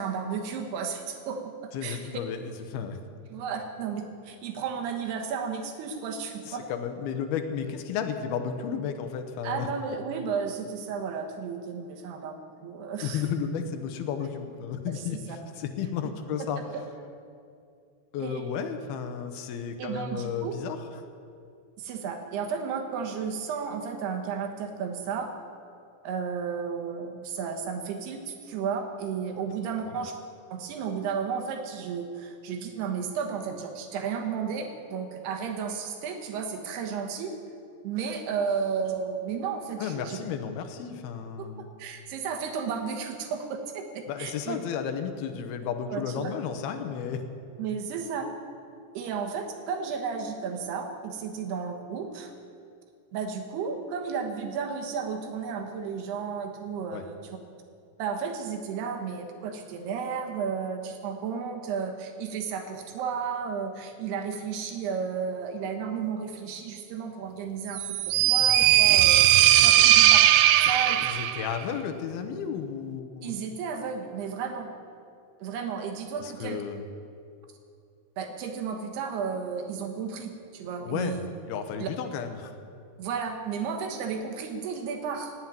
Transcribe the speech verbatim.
un barbecue, quoi, c'est tout. C'est voilà. Non, mais il prend mon anniversaire en excuse, quoi, je suis pas. C'est quand même. Mais le mec, mais qu'est-ce qu'il a avec les barbecues, le mec, en fait? Enfin... Ah non, mais oui, bah c'était ça, voilà, tous les week-ends, il me fait un barbecue. Le mec, c'est Monsieur Barbecue. C'est ça. Il mange comme ça. Euh, ouais, enfin, c'est quand même euh, bizarre. C'est ça. Et en fait, moi, quand je sens en fait un caractère comme ça, euh, ça, ça me fait tilt, tu vois. Et au bout d'un moment, je continue. Au bout d'un moment, en fait, je, je dis non mais stop, en fait, genre, je t'ai rien demandé, donc arrête d'insister. Tu vois, c'est très gentil, mais euh, mais non, en fait. Ouais, je, merci, je... mais non, merci. Enfin. C'est ça, fais ton barbecue de ton côté. Bah, c'est ça, tu sais, à la limite, tu fais le barbecue le lendemain, j'en sais rien, mais. Mais c'est ça. Et en fait, comme j'ai réagi comme ça, et que c'était dans le groupe, bah du coup, comme il avait bien réussi à retourner un peu les gens et tout, euh, ouais. tu vois, bah en fait, ils étaient là, mais pourquoi tu t'énerves, euh, tu te rends compte, euh, il fait ça pour toi, euh, il a réfléchi, euh, il a énormément réfléchi justement pour organiser un truc pour toi, et toi, euh, ils étaient aveugles, tes amis, ou? Ils étaient aveugles, mais vraiment, vraiment, et dis-toi que, que... quelques... Bah, quelques mois plus tard, euh, ils ont compris, tu vois. Ouais, il leur a fallu du temps quand même. Voilà, mais moi en fait, je l'avais compris dès le départ.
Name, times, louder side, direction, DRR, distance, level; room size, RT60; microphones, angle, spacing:
voice 1, 0.0-2.1 3.3-6.6 9.4-12.4 12.6-13.2 14.9-15.4 16.4-16.5 16.7-16.8 18.2-18.6 19.8-20.6 21.8-25.3 26.0-30.2 30.5-37.4 37.8-40.2 41.4-41.5 41.8-44.6 45.9-46.4 47.6-48.3 48.9-52.3 53.1-57.4 58.0-70.2 70.7-71.1 73.2-74.7 75.4-76.6 78.2-81.3 81.8-81.9 83.0-85.4, right 6 dB, 70° right, 4 dB, 3.2 m, -33 dB
voice 2, 1.7-3.0 6.2-9.7 13.0-16.6 18.1-20.8 39.8-41.6 44.1-47.2 56.9-57.0 69.8-69.9 71.0-73.4 76.2-76.8 80.8-82.6, left 7 dB, 75° left, 6 dB, 2.6 m, -33 dB
sound 1, 67.7-71.5, right 13 dB, 90° right, 2.2 m, -19 dB
17.5 x 7.5 x 9.5 m, 2.4 s
omnidirectional pair, 5.0 m